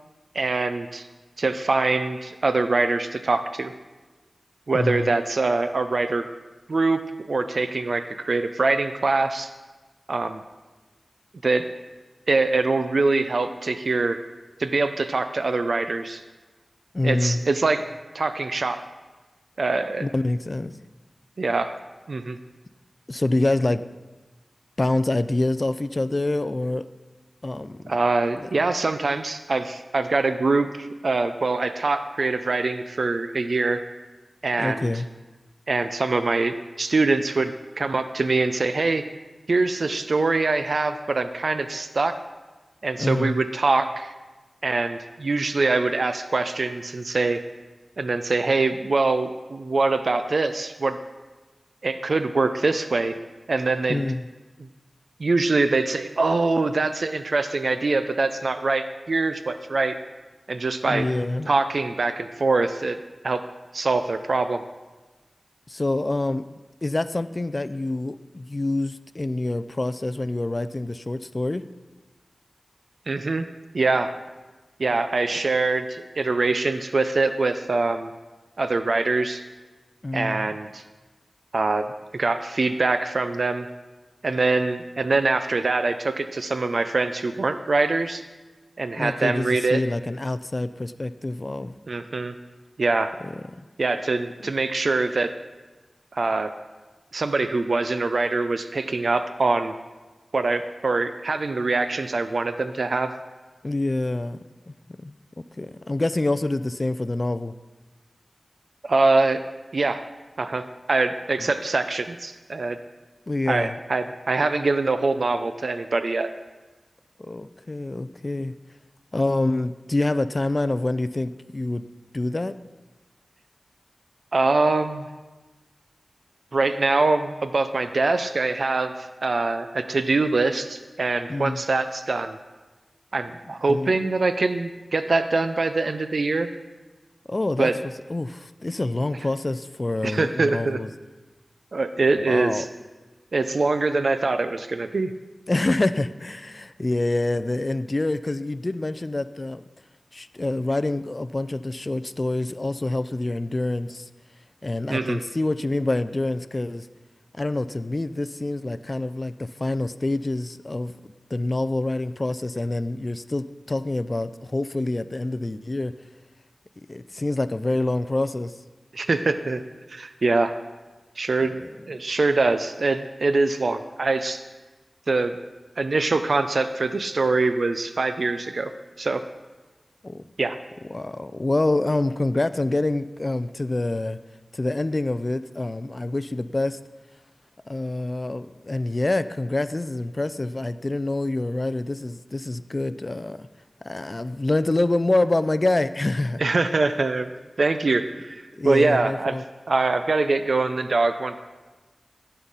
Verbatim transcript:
and to find other writers to talk to, whether that's a, a writer group or taking like a creative writing class, um, that it, it'll really help to hear, to be able to talk to other writers. Mm-hmm. It's, it's like talking shop. Uh, that makes sense. Yeah. Mm-hmm. So do you guys like bounce ideas off each other, or? Um, uh, yeah, sometimes I've, I've got a group, uh, well, I taught creative writing for a year, and, okay. and some of my students would come up to me and say, hey, here's the story I have, but I'm kind of stuck. And so mm-hmm. we would talk, and usually I would ask questions and say, and then say, hey, well, what about this? What, it could work this way. And then they'd, mm-hmm. usually they'd say, oh, that's an interesting idea, but that's not right. Here's what's right. And just by yeah. talking back and forth, it helped solve their problem. So um, is that something that you used in your process when you were writing the short story? Mm-hmm. Yeah. Yeah, I shared iterations with it with um, other writers mm-hmm. and uh, got feedback from them. And then, and then after that, I took it to some of my friends who weren't writers and had okay, them read it. Like an outside perspective of. Mm-hmm. Yeah. yeah, yeah, to to make sure that uh, somebody who wasn't a writer was picking up on what I, or having the reactions I wanted them to have. Yeah. Okay. I'm guessing you also did the same for the novel. Uh, yeah. Uh huh. I except sections. Uh, Yeah. I, I I haven't given the whole novel to anybody yet. Okay, okay. Um, do you have a timeline of when do you think you would do that? Um, right now, above my desk, I have uh, a to-do list, and mm. once that's done, I'm hoping mm. that I can get that done by the end of the year. Oh, that's but, what's, oof, it's a long process for uh, novels. It wow. is. It's longer than I thought it was going to be. Yeah, the endure, because you did mention that the, uh, writing a bunch of the short stories also helps with your endurance. And mm-hmm. I can see what you mean by endurance, because, I don't know, to me, this seems like kind of like the final stages of the novel writing process. And then you're still talking about, hopefully, at the end of the year. It seems like a very long process. Yeah. Sure, it sure does. It it is long. I the initial concept for the story was five years ago. So, yeah. Wow. Well, um, congrats on getting um to the to the ending of it. Um, I wish you the best. Uh, and yeah, congrats. This is impressive. I didn't know you were a writer. This is this is good. Uh, I've learned a little bit more about my guy. Thank you. Well, yeah, yeah I've, I've got to get going. The dog one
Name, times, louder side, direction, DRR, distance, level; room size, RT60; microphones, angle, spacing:
voice 1, 0.3-1.1 1.4-3.7 4.7-6.2 6.7-7.0 7.3-9.5 10.1-10.4 11.4-11.7 12.3-14.2 14.6-16.2 17.0-17.8 18.1-18.8 19.6-20.1 21.4-21.7 22.1-22.4 27.9-33.8 34.4-34.9 35.7-39.0 39.5-42.1 42.8-44.1 44.6-47.4 48.0-51.0 51.8-53.1 53.5-54.0 55.2-60.0 60.5-61.1 61.5-63.0 63.2-63.4 63.7-64.6 73.1-73.5 73.7-74.1 74.8-78.1 78.6-79.4 80.1-80.8 81.5-81.9 82.1-83.7 84.2-88.2 88.8-89.8 91.9-92.3 92.8-93.1 93.8-95.3 96.1-96.5 97.1-99.7 100.3-103.1 108.8-109.4 109.7-110.0 110.4-112.8 113.5-116.3 124.3-125.1 126.5-132.4 133.1-136.5 137.6-137.7 140.0-140.8 141.7-142.7 143.3-145.1 154.9-155.2 168.9-169.6 169.9-170.5 171.2-171.6 171.9-174.4 175.1-175.3 175.8-178.7 179.0-179.2 180.4-180.6 196.4-197.3 197.6-199.4 199.7-201.4, right 3 dB, 70° right, 9 dB, 0.5 m, -23 dB
voice 2, 4.7-5.1 16.9-17.4 20.0-20.7 23.1-23.8 24.8-26.8 27.4-27.8 28.4-28.5 34.6-35.1 43.0-43.4 53.9-54.2 60.9-61.5 65.7-71.6 80.0-80.5 88.9-91.8 93.2-93.3 103.6-104.4 105.0-107.5 111.4-111.5 113.3-113.7 117.2-118.5 119.1-121.8 122.1-122.5 131.3-131.6 133.5-134.0 137.3-137.7 138.1-140.9 142.1-142.7 145.5-149.6 150.1-154.1 154.6-156.9 157.3-160.9 161.3-165.9 166.9-168.5 171.6-171.7 180.0-180.3 180.9-184.2 184.5-186.8 187.7-193.5 193.8-196.4 198.5-199.4, left 2 dB, 35° left, 12 dB, 0.4 m, -26 dB
16.0 x 5.6 x 4.0 m, 1.2 s
wide cardioid pair, 80°, 0 cm